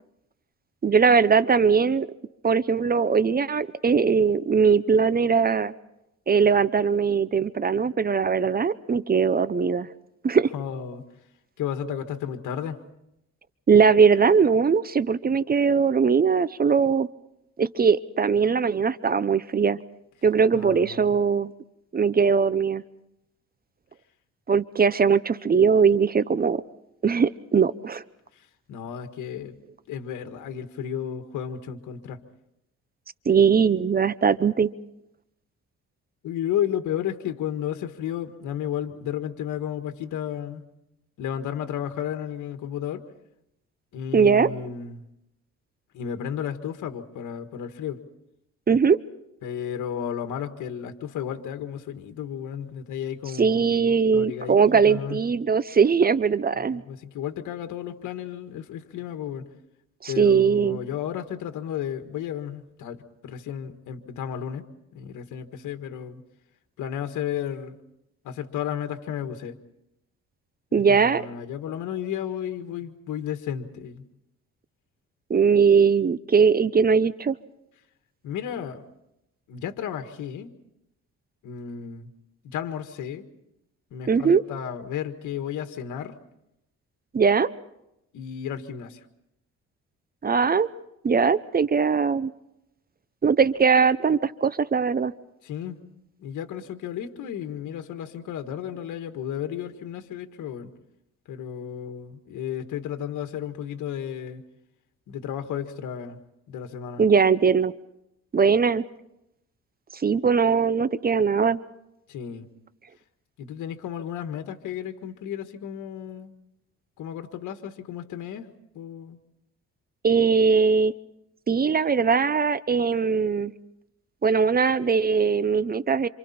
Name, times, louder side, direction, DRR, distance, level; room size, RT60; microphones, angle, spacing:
voice 1, 0.8-2.1 2.4-5.7 6.3-9.9 10.2-10.5 13.7-17.1 17.6-19.8 20.2-21.5 21.9-22.8 24.5-26.6 27.0-28.0 33.3-34.7 44.1-44.5 48.7-49.0 53.4-56.8 60.0-60.8 70.7-71.3 75.3-77.3 84.1-84.4 87.1-87.5 90.2-90.7 91.0-92.3 93.2-95.1 107.0-107.7 108.3-108.8 110.0-111.6 120.0-120.9 121.5-123.5 124.2-126.1, right 6 dB, 30° right, 17 dB, 0.8 m, -20 dB
voice 2, 10.5-11.1 11.6-12.8 20.5-21.1 28.3-29.6 29.9-32.2 36.2-40.6 41.2-43.0 43.9-45.0 45.9-48.0 49.4-55.2 56.6-59.5 60.1-64.7 64.9-66.2 66.8-67.8 68.2-69.5 70.7-74.1 78.2-78.8 79.5-80.5 81.4-82.1 82.4-83.2 83.9-86.2 88.1-89.0 95.4-95.8 96.2-100.7 101.3-104.4 105.1-106.2 106.5-107.0 112.1-112.5 113.4-116.3 117.0-118.5 118.8-119.2, left 9 dB, 80° left, 7 dB, 1.7 m, -33 dB
28.0 x 27.0 x 4.4 m, 0.84 s
cardioid pair, 90°, 30 cm